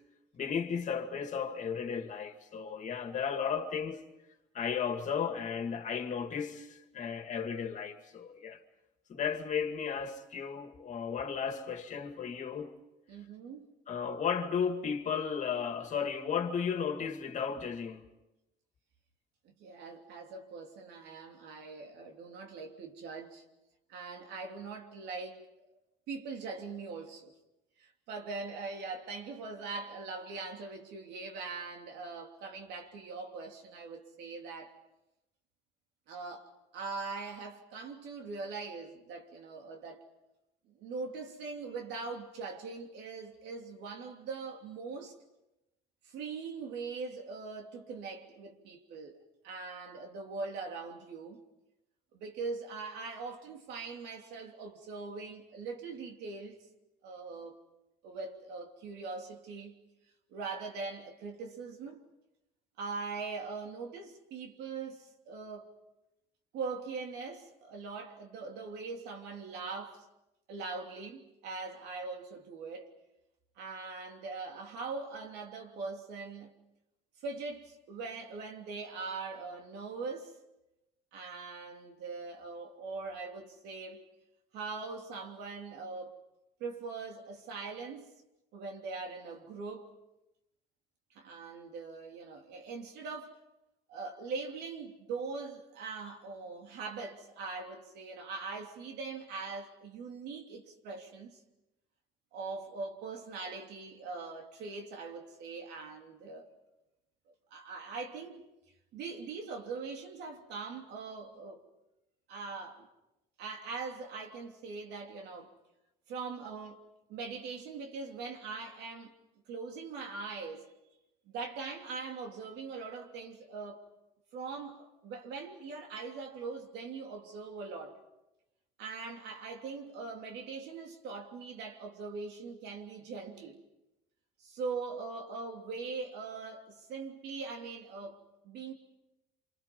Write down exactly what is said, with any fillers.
beneath the surface of everyday life. So yeah, there are a lot of things I observe and I notice uh, everyday life. So yeah, so that's made me ask you uh, one last question for you. Mm-hmm. Uh, what do people uh, sorry what do you notice without judging? Okay, as, as a person I am, I uh, do not like to judge, and I do not like people judging me also. But then, uh, yeah, thank you for that uh, lovely answer which you gave. And uh, coming back to your question, I would say that uh, I have come to realize that, you know, uh, that noticing without judging is is one of the most freeing ways uh, to connect with people and the world around you, because I, I often find myself observing little details uh, with uh, curiosity rather than criticism. I uh, notice people's uh, quirkiness a lot, the, the way someone laughs loudly, as I also do it, and uh, how another person fidgets when, when they are uh, nervous, and uh, or I would say how someone uh, prefers a silence when they are in a group, and uh, you know i- instead of uh, labeling those uh, oh, habits, I would say, you know I, I see them as unique expressions of uh, personality uh, traits, I would say. And uh, I, I think the, these observations have come uh, uh, uh, a- as I can say that, you know from um, meditation, because when I am closing my eyes, that time I am observing a lot of things. Uh, from wh- when your eyes are closed, then you observe a lot. And I, I think uh, meditation has taught me that observation can be gentle. So uh, a way uh, simply, I mean, uh, being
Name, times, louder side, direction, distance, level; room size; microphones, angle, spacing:
voice 1, 0.3-4.0 4.5-8.6 9.1-12.7 13.9-18.1, left 7 dB, 45° left, 2.3 m, -34 dB
voice 2, 13.1-13.7 19.4-23.4 23.9-25.4 26.1-27.3 27.8-34.8 36.1-40.0 40.7-45.1 46.0-51.4 52.1-56.6 57.0-57.6 58.0-59.8 60.3-62.0 62.8-65.7 66.5-70.0 70.5-72.9 73.6-76.5 77.2-80.4 81.1-84.0 84.5-86.2 86.6-88.1 88.5-89.9 91.1-93.3 93.9-101.4 102.3-106.5 107.5-108.4 108.9-111.6 112.3-112.9 113.4-115.5 116.1-116.8 117.1-119.1 119.5-120.7 121.3-123.8 124.3-128.0 128.8-133.6 134.4-138.7, right 4 dB, 80° right, 3.1 m, -41 dB
29.5 x 26.5 x 5.4 m
cardioid pair, 110°, 17 cm